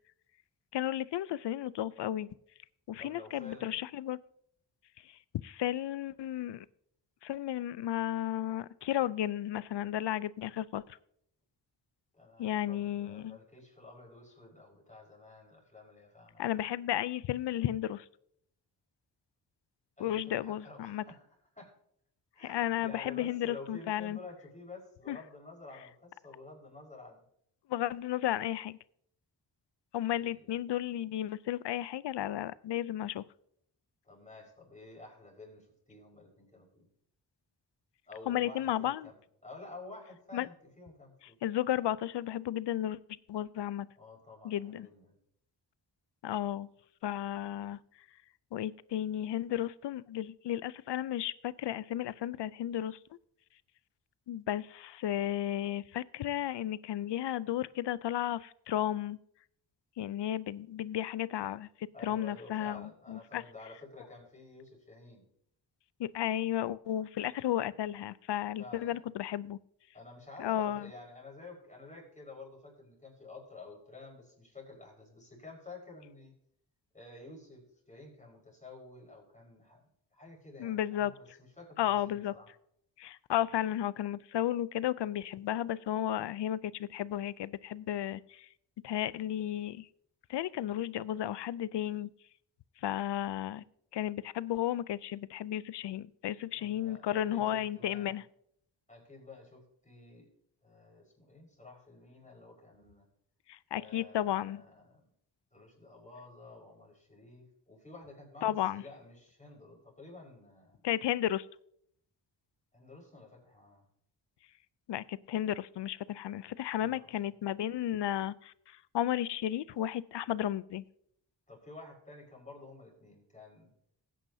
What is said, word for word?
كانوا الاتنين مسلسلين لطاف قوي. وفي طب ناس لو كانت فيلم. بترشح لي برضه فيلم فيلم مع كيرة والجن مثلا، ده اللي عجبني اخر فترة تمام. طب يعني. مالكيش في الابيض واسود او بتاع زمان الافلام اللي هي فاهمه؟ انا بحب اي فيلم للهند رستم اي ورشدي فيلم اباظة حتى لو عامة. انا يعني بحب هند بس لو رستم في فعلا. مكان رايح تشوفيه، بس بغض النظر عن القصه وبغض النظر عن. بغض النظر عن اي حاجة، هما طيب. الاتنين دول اللي بيمثلوا في اي حاجة، لا لا لا لازم اشوفها. طب ماشي، طب ايه احلى فيلم شفتيه هما الاتنين كانوا فيه؟ او هما الاتنين واحد مع فيهم بعض. كان، او لا، او واحد ما- فعلا فيهم كان في. الزوجة اربعتاشر بحبه جدا لرشدي اباظة عامة. اه طبعا بحبه جدا. جدا. اه. ف وايه تاني؟ هند رستم لل- للاسف انا مش فاكره اسامي الافلام بتاعت هند رستم. بس آه، فاكره ان كان ليها دور كده طالعه في ترام، يعني هي بت- بتبيع حاجات ع- في الترام ايوه ايوه نفسها و- فعلا انا وفي فاهم، اخر. ده على فكره كان فيه يوسف شاهين. ايوه، وفي الاخر هو قتلها، فالفيلم ده فعلا. انا كنت بحبه. انا مش عارف على فكره، اه. يعني انا زيك انا زيك كده برضه، فاكر ان كان في قطر او ترام، بس مش فاكر الاحداث، بس كان فاكر ان آه، يوسف شاهين كان متسول او كان ح- حاجه كده يعني، فاهمه، بالظبط. بس مش فاكر اه اه تفاصيل بالظبط. بصراحه. اه فعلا هو كان متسول وكده وكان بيحبها، بس هو هي ما كانتش بتحبه، هي كانت بتحب. بتهيألي بتهيألي كان رشدي أباظة أو حد تاني. فكانت بتحبه هو، ما كانتش بتحب يوسف شاهين، فيوسف شاهين أما قرر ان اكيد هو شفت ينتقم بقى، منها. اكيد بقى شفتي آه، اسمه ايه، صراع في المينا، اللي هو كان اكيد طبعا. آه، رشدي أباظة وعمر الشريف، وفي واحدة كانت معاهم بس طبعا لا مش هند رستم تقريبا. آه، كانت هند رستم. هند رستم ولا فاتن حمامة؟ لا كانت هند رستم مش فاتن حمامة. فاتن هند حمامة رستم. كانت ما بين آه، عمر الشريف وواحد احمد رمزي. طب في واحد تاني كان برضه هما الاتنين، كان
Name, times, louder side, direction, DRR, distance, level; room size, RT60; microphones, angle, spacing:
voice 1, 0.7-2.3 2.9-4.2 5.4-6.7 7.2-10.8 12.4-13.4 16.4-18.0 20.0-21.0 22.4-24.2 25.1-25.2 27.7-28.8 29.9-33.2 38.3-39.1 40.3-40.5 41.4-43.0 43.3-43.9 44.4-44.9 46.2-46.7 47.0-47.8 48.5-53.0 54.3-59.2 60.0-61.7 62.0-63.4 66.0-69.6 70.4-70.9 80.6-81.1 81.8-82.3 83.0-88.5 88.8-89.9 90.3-92.1 92.8-93.6 93.9-98.2 103.5-104.6 108.4-108.8 110.8-111.5 114.9-120.8, left 12 dB, 75° left, 19 dB, 0.5 m, -33 dB
voice 2, 3.0-3.8 12.1-16.7 20.0-21.2 21.6-21.7 22.3-27.2 30.2-30.5 34.0-36.9 38.1-39.2 39.4-41.4 44.0-45.2 61.9-65.3 68.6-69.0 69.9-76.3 76.9-82.5 96.6-98.2 98.9-100.3 100.6-103.1 103.8-105.1 105.5-110.9 112.7-113.9 116.8-117.1 121.5-123.7, left 3 dB, 15° left, -1 dB, 5.1 m, -51 dB
16.0 x 9.4 x 2.7 m, 0.70 s
cardioid pair, 60°, 42 cm